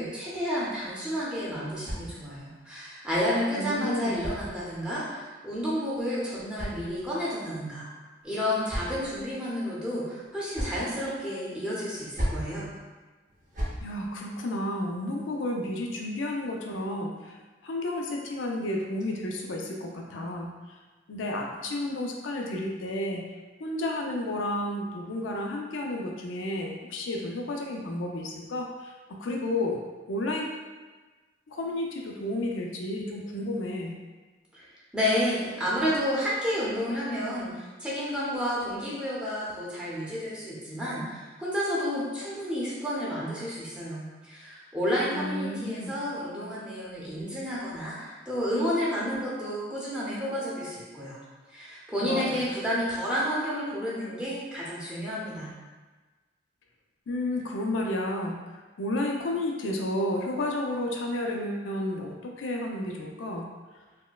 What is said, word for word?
최대한 단순하게 만드시는 게 좋아요. 알람을 끄자마자 음. 일어난다든가, 운동복을 전날 미리 꺼내둔다든가, 이런 작은 준비만으로도 훨씬 자연스럽게 이어질 수 있을 거예요. 야, 그렇구나. 운동복을 미리 준비하는 것처럼 환경을 세팅하는 게 도움이 될 수가 있을 것 같아. 근데 아침 운동 습관을 들일 때 혼자 하는 거랑 누군가랑 함께 하는 것 중에 혹시 더 효과적인 방법이 있을까? 아, 그리고 온라인 커뮤니티도 도움이 될지 좀 궁금해. 네, 아무래도 함께 운동을 하면 책임감과 동기부여가 더 잘 유지될 수 있지만, 혼자서도 충분히 습관을 만드실 수 있어요. 온라인 음, 커뮤니티에서 운동한 내용을 인증하거나 또 응원을 받는 것도 꾸준함에 효과적일 수 있고요. 본인에게 어, 부담이 덜한 환경을 고르는 게 가장 중요합니다. 음, 그런 말이야. 온라인 커뮤니티에서 효과적으로 참여하려면 어떻게 하는 게 좋을까?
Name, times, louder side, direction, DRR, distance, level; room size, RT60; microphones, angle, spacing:
voice 1, 0.0-7.8 8.2-12.7 34.5-34.6 34.9-51.2 51.5-55.5, equal, 5° right, -8 dB, 0.7 m, -31 dB
sound 1, 1.0-2.6 3.6-5.0 6.0-7.4 8.2-9.2 10.2-10.9 11.9-12.5 13.3-13.8, equal, 40° right, 0.7 m, -37 dB
voice 2, 3.5-4.2 13.8-17.4 17.6-20.8 21.1-23.2 23.6-29.8 30.1-30.6 31.5-33.9 45.1-45.9 52.0-52.4 57.1-63.4, left 1 dB, 85° left, 0 dB, 0.4 m, -32 dB
4.2 x 2.2 x 2.2 m, 1.3 s
head